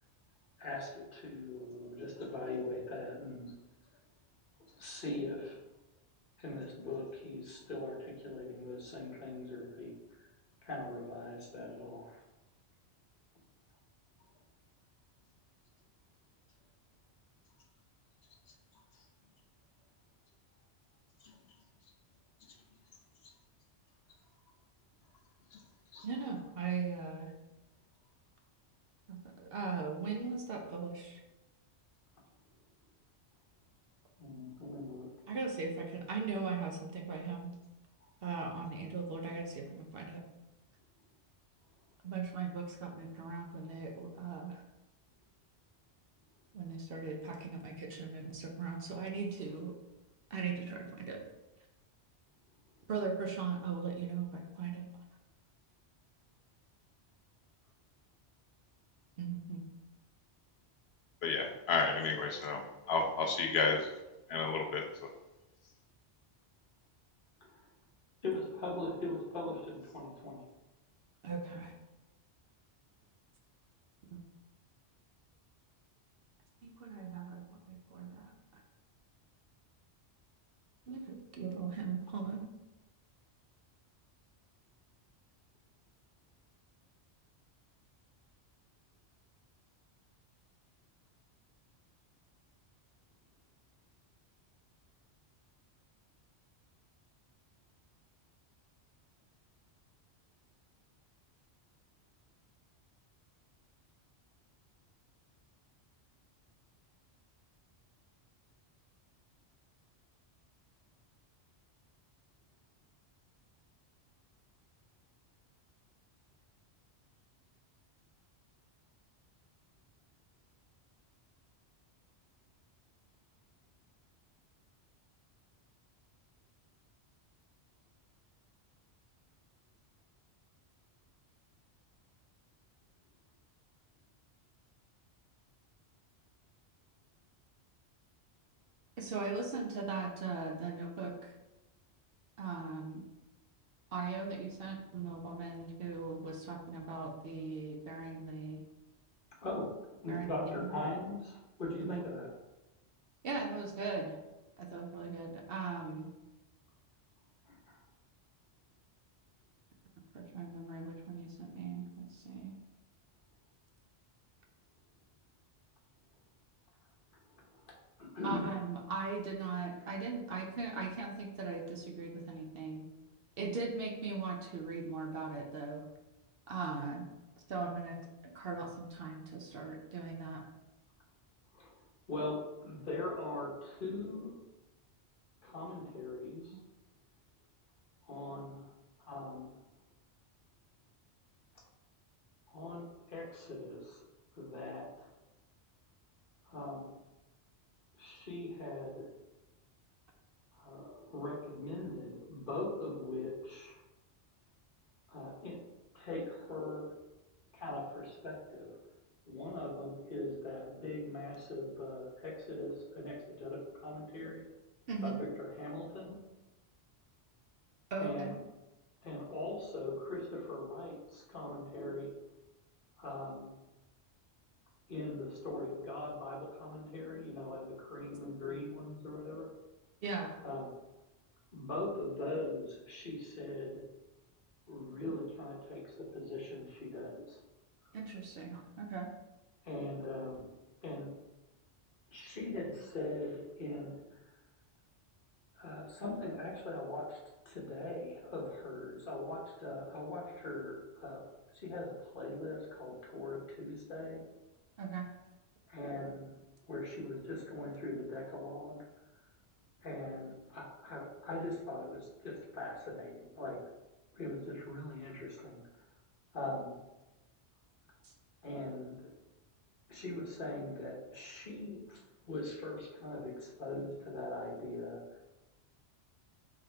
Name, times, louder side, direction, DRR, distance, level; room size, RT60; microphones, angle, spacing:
voice 1, 0.6-3.5 4.8-5.6 6.4-9.9 10.2-10.3 10.6-12.2 34.2-35.1 67.4-67.6 68.2-70.5 149.4-149.7 150.0-152.3 157.4-157.8 167.2-168.5 181.5-181.8 182.1-184.4 185.4-186.6 188.0-188.7 189.0-189.5 192.5-194.0 194.3-195.1 196.4-196.9 197.9-199.1 200.5-203.8 205.1-205.6 205.9-206.9 207.5-208.8 209.3-214.4 215.0-216.2 218.0-218.3 219.0-222.1 223.0-223.5 224.9-229.5 230.4-230.7 231.5-233.8 234.7-237.4 237.8-237.9 239.6-240.5 240.8-241.1 242.1-244.3 245.5-247.2 247.4-251.2 251.5-254.2 255.7-256.4 256.7-258.9 259.8-263.6 264.1-265.9 266.3-266.7 268.4-269.1 269.9-275.0, left 2 dB, 50° left, -3 dB, 1.2 m, -41 dB
voice 2, 26.0-27.3 29.1-31.2 35.3-37.5 38.2-40.2 42.0-44.6 46.5-49.7 50.3-51.2 52.9-54.9 59.2-59.6 71.2-71.7 74.1-74.2 76.6-78.6 80.9-82.5 139.0-141.4 142.4-143.0 143.9-148.6 150.1-150.8 151.9-152.0 153.2-154.2 154.6-156.1 160.1-162.5 168.2-172.9 173.4-175.9 176.5-177.1 177.5-178.0 178.3-180.4 214.9-215.2 217.9-218.4 230.0-230.4 237.9-239.1 254.8-255.1 268.0-268.1, right 5 dB, 60° right, 2 dB, 0.8 m, -39 dB
voice 3, 61.2-63.9 64.3-65.1, left 4 dB, 70° left, 3 dB, 0.8 m, -32 dB
3.5 x 3.4 x 4.3 m, 1.0 s
omnidirectional pair, 1.2 m